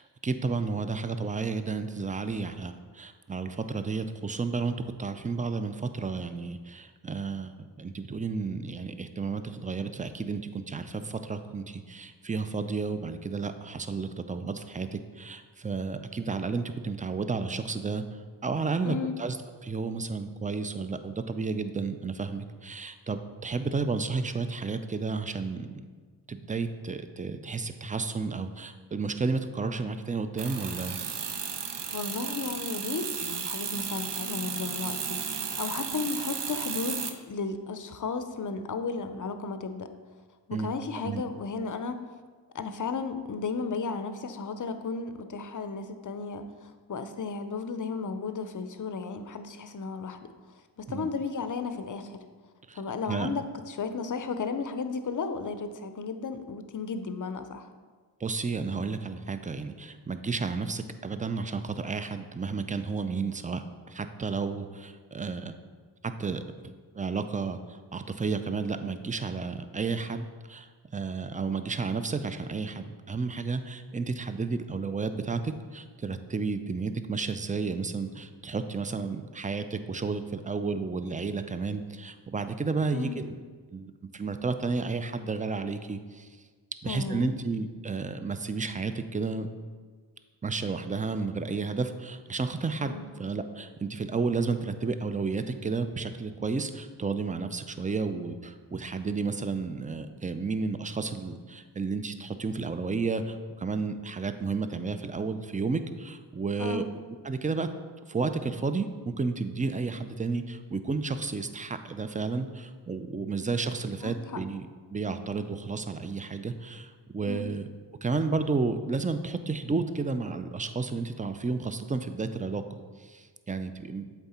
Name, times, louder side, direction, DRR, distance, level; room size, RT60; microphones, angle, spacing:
voice 1, 0.0-19.4 19.6-25.7 26.3-31.0 40.5-40.7 41.0-41.2 50.9-51.1 52.7-52.8 53.1-53.3 58.2-65.5 66.0-83.4 83.7-86.3 86.8-89.5 90.4-106.8 107.2-107.7 108.1-117.7 118.0-124.1, right 4 dB, 20° right, 9 dB, 0.4 m, -32 dB
voice 2, 18.8-19.1 31.9-39.9 40.5-42.0 42.5-50.3 50.8-52.2 52.7-57.7 82.9-83.2 86.9-87.3 92.8-93.1 106.6-106.9 114.0-114.4 117.3-117.5, left 4 dB, 45° left, 9 dB, 0.5 m, -34 dB
sound 1, 30.4-37.1, right 7 dB, 70° right, 0.6 m, -34 dB
7.7 x 3.5 x 4.3 m, 1.5 s
cardioid pair, 40°, 44 cm